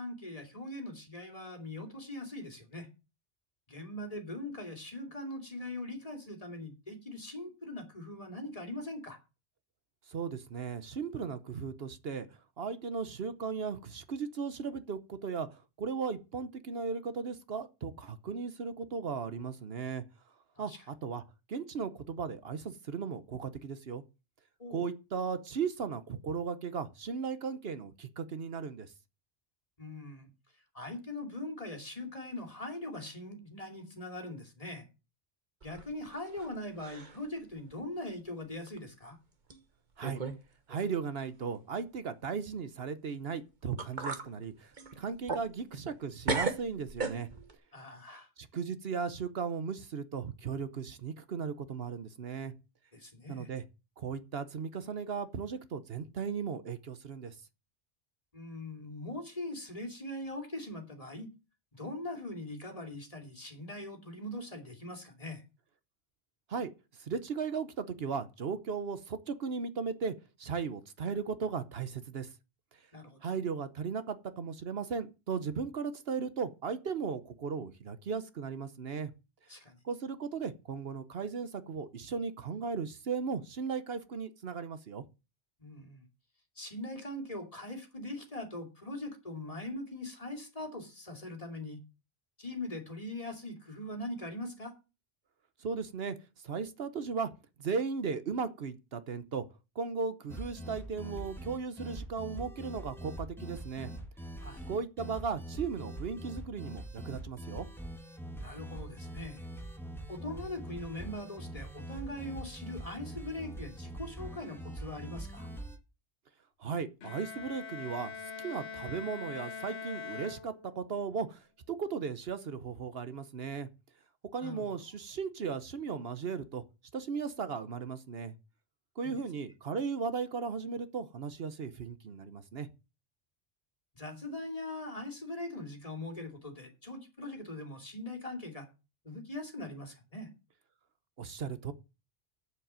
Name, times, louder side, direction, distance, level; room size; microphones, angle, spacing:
voice 1, 0.0-2.9 3.7-9.2 20.6-20.9 24.6-24.9 29.8-30.3 30.7-34.9 35.6-39.2 47.7-48.3 52.9-53.5 58.3-61.3 61.7-65.4 72.9-73.2 79.5-79.8 85.6-86.1 86.6-91.8 92.4-94.7 104.4-104.7 108.4-109.4 110.1-115.5 124.4-124.7 129.0-129.1 133.9-138.7 139.0-140.3, left 1 dB, 35° left, 2.7 m, -41 dB
voice 2, 10.1-12.3 12.6-20.0 20.6-20.7 21.0-21.2 21.5-24.0 24.7-28.9 40.0-40.2 40.7-47.3 48.4-52.5 53.3-53.6 54.0-57.4 66.5-66.7 67.0-72.3 73.2-79.1 79.8-85.0 95.6-96.2 96.4-97.3 97.6-99.4 99.7-103.9 104.7-107.7 116.6-123.7 124.3-126.6 126.9-128.3 129.0-132.7 141.2-141.7, right 5 dB, 65° right, 1.1 m, -36 dB
sound 1, 35.6-36.5 36.8-37.3 37.7-37.8 38.7-38.8 39.5-39.6 40.0-40.4 40.7-40.8 43.3-43.4 43.8-44.3 44.7-46.0 46.3-47.6, right 4 dB, 45° right, 1.4 m, -36 dB
sound 2, 100.3-115.8, right 1 dB, ahead, 1.8 m, -43 dB
Bowed string instrument, 117.0-121.0, left 5 dB, 90° left, 1.1 m, -43 dB
8.2 x 7.6 x 7.5 m
omnidirectional pair, 1.1 m